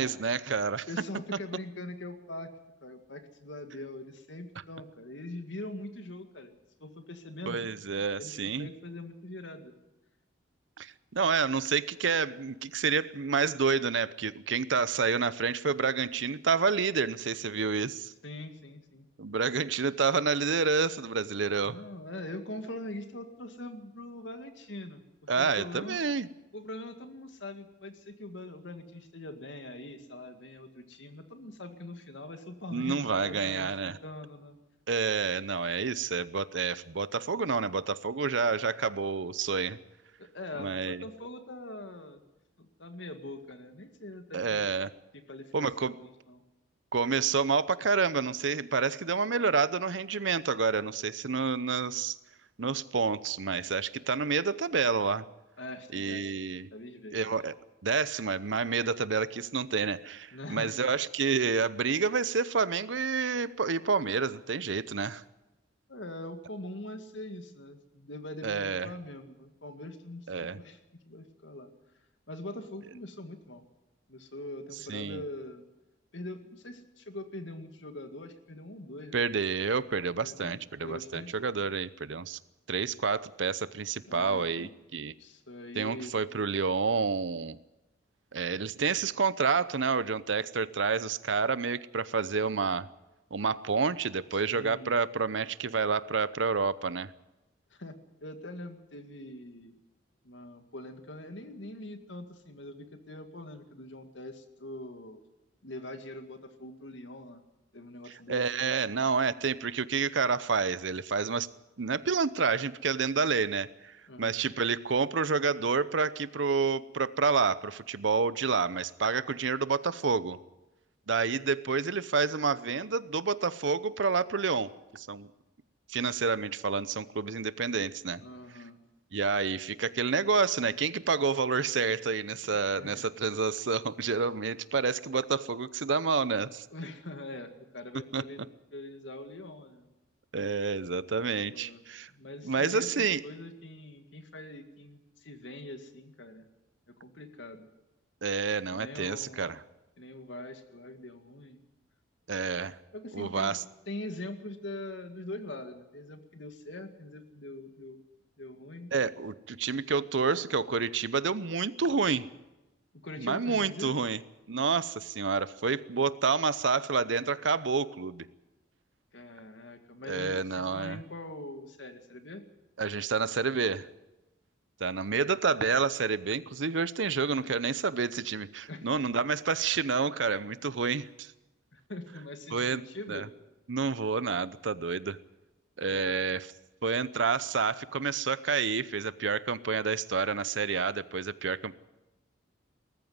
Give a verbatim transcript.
né, cara? O pessoal fica brincando que é o Pacto, cara. O Pacto do Abel. Eles sempre dão, cara. Eles viram muito jogo, cara. Se for percebendo, pois é, eles sim. conseguem fazer muito virada. Não, é, eu não sei o que, que, é, que, que seria mais doido, né? Porque quem tá, saiu na frente foi o Bragantino e tava líder. Não sei se você viu isso. Sim, sim, sim. O Bragantino tava na liderança do Brasileirão. Não, é, eu, como flamenguista, eu tô torcendo pro Bragantino. Ah, eu também. O problema todo mundo sabe, pode ser que o Bragantino esteja bem aí, sei lá, bem é outro time, mas todo mundo sabe que no final vai ser o Palmeiras. Não vai ganhar, né? Não, não, não. É, não, é isso, é, é Botafogo não, né? Botafogo já, já acabou o sonho. É, mas... o Botafogo tá, tá meia boca, né? Nem sei até é... que qualificação. Pô, mas co... começou mal pra caramba, não sei, parece que deu uma melhorada no rendimento agora, não sei se no, nos, nos pontos, mas acho que tá no meio da tabela lá. Ah, e eu, décimo, é mais meio da tabela que isso não tem, né? Mas eu acho que a briga vai ser Flamengo e, e Palmeiras, não tem jeito, né? É, o comum é ser isso, né? Vai depender é, do Flamengo. O Palmeiras todo mundo sabe é. que vai ficar lá. Mas o Botafogo começou muito mal. Começou a temporada... Sim. Perdeu, não sei se chegou a perder muito jogador, acho que perdeu um ou dois. Perdeu, né? perdeu bastante, perdeu bastante jogador aí, perdeu uns três, quatro peças principal aí, que aí. Tem um que foi pro Lyon, é, eles têm esses contratos, né, o John Textor traz os caras meio que para fazer uma, uma ponte, depois Sim. jogar para promete que vai lá pra, pra Europa, né. Eu até lembro que teve uma polêmica, eu nem, nem li tanto assim, mas eu vi que teve uma polêmica do John Textor levar dinheiro do Botafogo pro Lyon lá. Teve um negócio dele. É, não, é, tem, porque o que, que o cara faz? Ele faz umas, não é pilantragem, porque é dentro da lei, né? Uhum. Mas, tipo, ele compra o jogador pra aqui pro, pra, pra lá, pro futebol de lá, mas paga com o dinheiro do Botafogo. Daí, depois, ele faz uma venda do Botafogo pra lá pro Lyon, que são, financeiramente falando, são clubes independentes, né? Uhum. E aí fica aquele negócio, né? Quem que pagou o valor certo aí nessa, nessa transação? Geralmente parece que o Botafogo que se dá mal nessa. É, o cara vai priorizar o Lyon, né? É, exatamente. Mas, Mas assim... Coisa, quem, quem, faz, quem se vende assim, cara, é complicado. É, não, é tenso, o, cara. Que nem o Vasco lá que deu ruim. É, Porque, assim, o Vasco... Tem, tem exemplos da, dos dois lados, né? Tem exemplo que deu certo, tem exemplo que deu... deu... Deu ruim. É, o, o time que eu torço, que é o Coritiba, deu muito ruim. Mas muito dizer? ruim. Nossa senhora, foi botar uma S A F lá dentro, acabou o clube. Caraca, mas é, não é. Em qual série? Série B? A gente tá na Série B. Tá no meio da tabela, Série B. Inclusive hoje tem jogo, eu não quero nem saber desse time. Não, não dá mais pra assistir não, cara, é muito ruim. Mas foi, é, não vou nada, tá doido. É... Foi entrar, a S A F começou a cair, fez a pior campanha da história na Série A, depois a pior campanha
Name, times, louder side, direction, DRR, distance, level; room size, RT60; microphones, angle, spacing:
voice 1, 0.0-0.9 7.5-8.7 10.8-18.1 19.2-21.8 25.3-26.3 32.7-34.0 34.9-39.8 40.6-41.0 44.3-44.9 45.5-46.0 46.9-52.2 52.6-55.3 55.9-56.7 57.1-57.5 57.8-65.2 68.4-68.9 70.3-70.6 74.9-75.2 79.1-82.4 82.7-85.1 85.7-87.6 88.3-92.9 93.3-97.1 108.3-111.5 111.8-120.4 121.1-125.3 125.9-128.2 129.1-136.7 138.1-138.2 140.3-142.1 142.4-143.2 148.2-149.6 152.3-152.8 153.1-153.6 158.9-162.3 163.2-164.2 164.5-168.3 170.1-171.0 172.8-173.9 174.8-181.3 182.5-182.8 183.1-183.3 183.7-185.2 185.8-186.5 186.8-191.7, right 5 dB, 85° right, 17 dB, 0.8 m, -29 dB
voice 2, 0.9-2.5 2.8-6.6 6.8-7.6 8.2-9.7 18.2-19.1 21.6-26.0 26.5-34.6 40.3-42.2 42.6-44.6 45.3-45.7 46.0-46.4 55.6-56.3 56.7-57.2 60.3-60.7 65.9-70.8 71.1-71.7 72.3-73.6 74.1-75.6 76.1-79.3 80.2-80.6 80.8-81.4 84.1-84.7 85.2-86.1 94.3-95.0 97.7-99.8 100.2-105.2 105.6-107.4 107.7-108.4 114.1-114.4 128.2-128.8 132.5-133.1 136.7-138.4 138.7-139.9 141.5-141.8 142.1-146.5 146.9-147.7 148.7-149.5 150.0-151.6 152.9-153.6 153.9-158.0 158.4-158.9 162.9-164.0 169.1-172.4 178.7-178.8 181.7-183.2 185.9-186.3, left 1 dB, 80° left, 8 dB, 2.0 m, -43 dB
19.5 x 14.5 x 9.6 m, 1.0 s
head